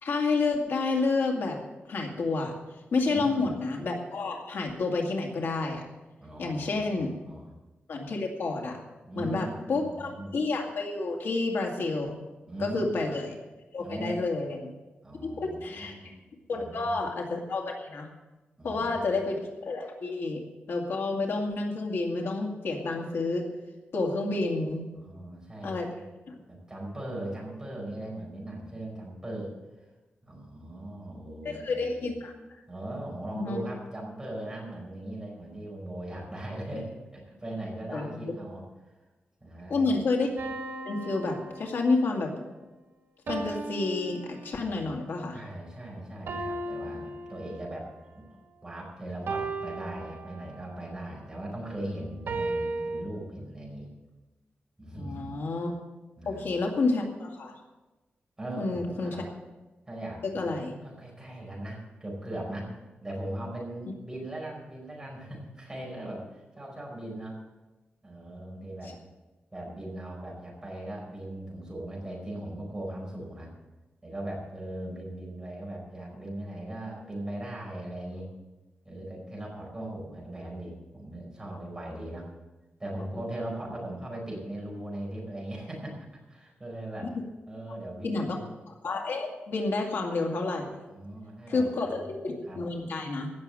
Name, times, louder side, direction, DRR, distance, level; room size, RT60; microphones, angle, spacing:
voice 1, 0.0-1.6 1.9-2.5 2.9-5.8 6.4-7.1 7.9-8.8 9.2-12.2 12.6-13.3 13.7-14.7 15.2-15.9 16.5-18.1 18.6-20.4 20.7-23.5 23.9-24.8 25.6-25.9 26.3-26.4 31.4-32.6 33.3-33.6 37.9-38.2 39.7-40.3 40.9-42.3 43.3-45.4 54.9-55.7 56.3-57.6 58.6-59.2 60.2-60.8 88.0-88.4 88.8-90.8 91.5-93.3, left 3 dB, 80° left, 1 dB, 2.3 m, -29 dB
voice 2, 3.1-3.5 6.2-7.5 9.1-10.3 12.5-13.1 13.8-14.2 15.0-16.1 16.5-16.9 18.6-19.2 24.9-25.8 26.5-29.5 30.2-32.1 32.7-38.6 39.4-40.0 44.6-45.0 45.3-47.9 48.1-48.2 48.6-53.9 54.8-55.4 56.2-56.5 58.4-59.3 59.9-60.5 60.8-62.7 63.0-67.4 68.0-69.0 69.5-73.5 74.0-78.3 78.8-82.3 82.8-87.1 87.5-88.5 90.9-91.9 92.5-92.6, right 1 dB, 15° right, -3 dB, 4.8 m, -39 dB
sound 1, 40.4-42.2 43.3-44.9 46.3-47.9 49.3-50.8 52.3-53.0, right 2 dB, 85° right, 2.0 m, -36 dB
16.0 x 7.0 x 7.8 m, 1.1 s
wide cardioid pair, 175°, 4 cm